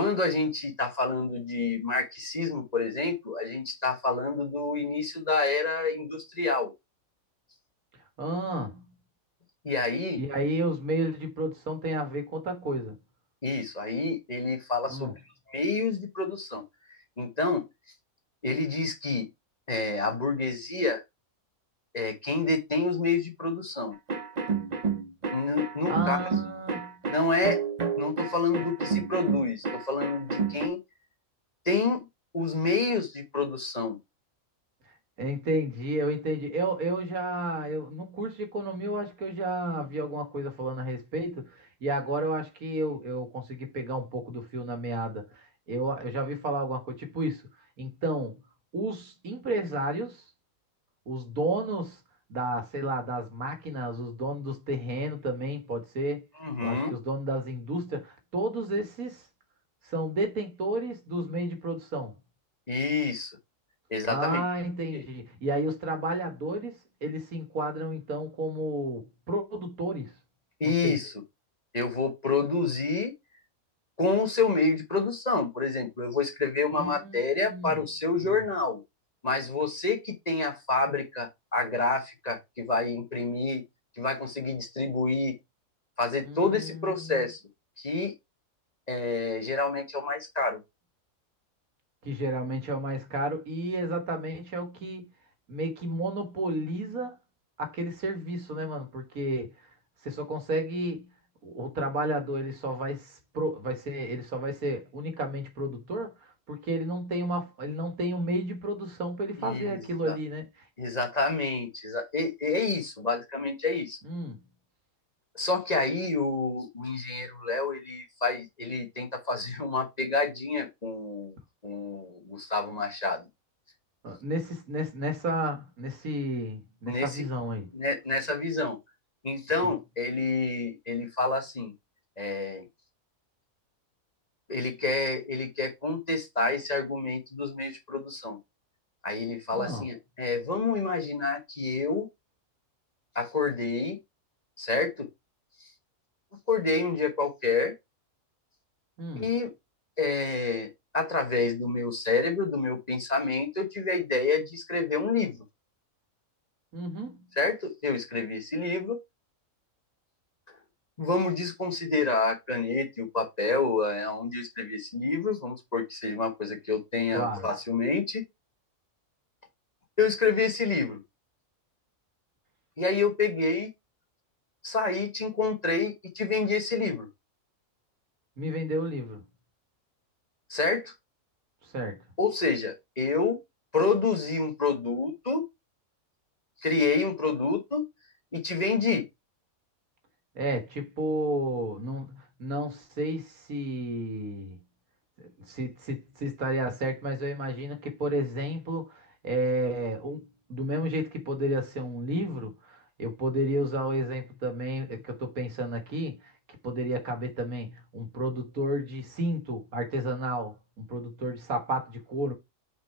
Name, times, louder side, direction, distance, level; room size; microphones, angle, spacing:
voice 1, 0.0-6.7 9.6-10.2 13.4-15.1 15.5-16.6 17.2-17.6 18.4-19.3 19.7-21.0 21.9-23.9 25.3-26.2 27.1-27.6 28.0-30.8 31.6-32.1 32.3-34.0 56.4-56.9 62.7-63.3 63.9-64.4 64.9-65.0 70.6-71.1 71.7-73.1 74.0-78.8 79.2-83.6 84.0-85.4 86.0-87.4 87.8-88.1 88.9-90.6 109.4-110.2 110.8-114.0 115.3-121.3 121.6-123.3 126.9-127.2 127.7-128.8 129.2-131.7 132.2-132.7 134.5-138.4 139.0-142.1 143.1-144.0 144.6-145.1 146.5-147.7 149.2-149.5 150.0-155.4 157.4-159.0 161.0-168.2 170.0-171.0 172.8-173.7 174.6-177.1 180.5-180.9 182.2-183.4 183.7-185.4 186.6-187.8 188.3-189.0, left 4 dB, 30° left, 1.2 m, -28 dB
voice 2, 8.2-8.8 10.2-12.9 14.9-15.1 25.9-26.9 35.2-45.3 45.7-47.4 47.8-48.4 48.7-50.2 51.1-52.0 52.3-56.2 56.6-59.2 59.8-62.1 64.1-70.1 70.6-71.0 76.8-77.8 78.3-78.4 86.2-87.2 92.0-95.1 95.5-97.2 97.6-99.5 100.0-101.1 101.4-106.1 106.5-110.5 114.0-114.4 124.0-127.7 129.6-129.7 139.5-139.8 149.0-149.3 156.7-157.2 167.1-167.5 178.4-179.2 181.6-182.0 190.4-194.6 195.5-206.2 206.6-212.3, right 1 dB, 85° right, 2.1 m, -32 dB
sound 1, 24.1-30.7, right 5 dB, 40° right, 0.7 m, -30 dB
6.0 x 4.8 x 4.5 m
omnidirectional pair, 1.5 m